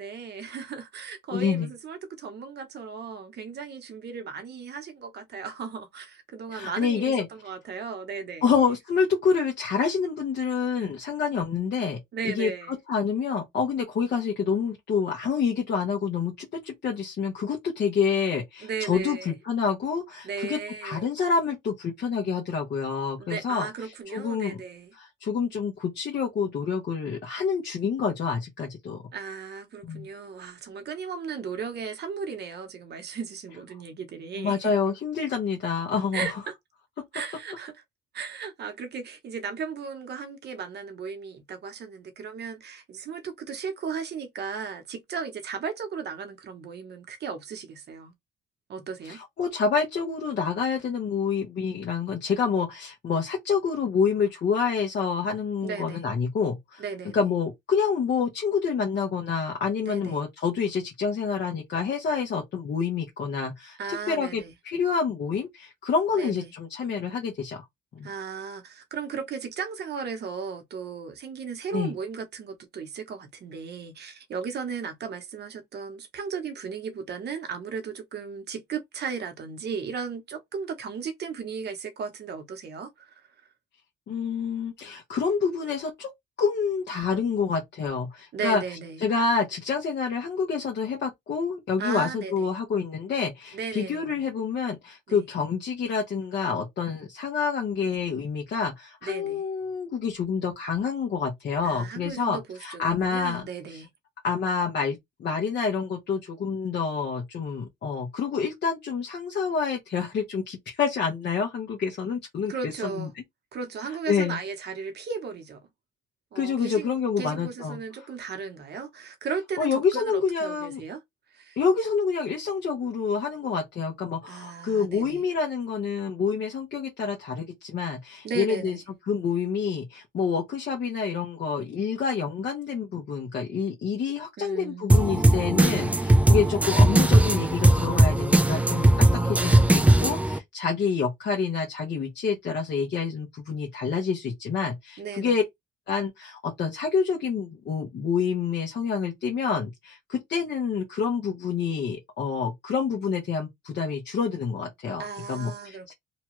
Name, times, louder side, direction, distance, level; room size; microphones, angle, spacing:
voice 1, 0.0-8.4 12.1-12.7 18.6-19.3 20.2-21.1 23.2-24.9 29.1-34.7 36.1-36.5 37.1-37.8 38.1-48.1 48.7-49.2 55.6-56.0 56.8-57.3 59.8-60.2 63.8-64.5 66.1-66.5 68.0-83.3 88.3-89.0 91.8-92.5 93.5-94.2 95.1-95.3 99.0-99.4 101.6-103.9 112.5-113.1 113.5-115.6 116.3-121.0 121.3-121.6 124.2-125.2 128.2-128.8 134.4-135.0 145.0-145.4 155.0-155.9, right 6 dB, 55° right, 1.0 m, -36 dB
voice 2, 1.3-1.7 6.5-7.3 8.4-12.0 12.2-23.7 24.1-24.6 25.0-29.0 29.8-30.1 34.4-36.3 49.1-56.8 57.1-67.6 67.9-68.1 71.7-71.9 84.1-86.1 86.4-88.6 89.0-103.4 103.7-103.8 104.2-112.5 112.8-113.1 114.1-114.4 116.3-117.8 119.6-120.8 121.6-128.8 129.1-145.4 145.9-155.0 155.3-155.9, left 6 dB, 55° left, 0.9 m, -27 dB
sound 1, 134.9-140.4, right 1 dB, 5° right, 0.4 m, -19 dB
3.0 x 2.3 x 3.0 m
cardioid pair, 90°, 20 cm